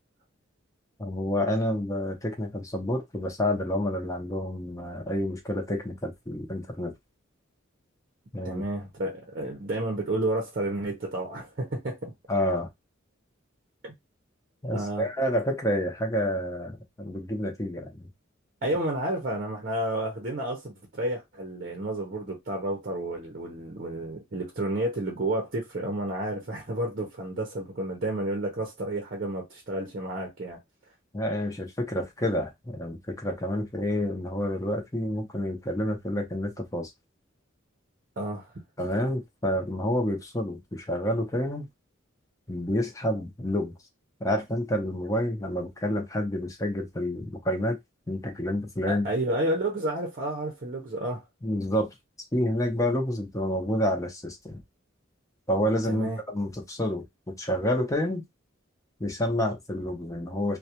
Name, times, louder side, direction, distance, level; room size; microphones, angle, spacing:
voice 1, 1.0-6.9 8.3-8.6 12.3-12.7 14.6-18.1 31.1-36.9 38.8-41.7 42.5-43.7 44.2-47.8 48.1-49.1 51.4-51.9 52.3-54.6 55.5-58.2 59.0-60.6, left 1 dB, 15° left, 0.6 m, -29 dB
voice 2, 8.4-12.1 13.8-13.9 14.7-15.1 18.6-30.6 38.2-38.5 48.9-51.2 55.9-56.2, right 1 dB, 45° right, 0.7 m, -31 dB
2.3 x 2.2 x 2.8 m
head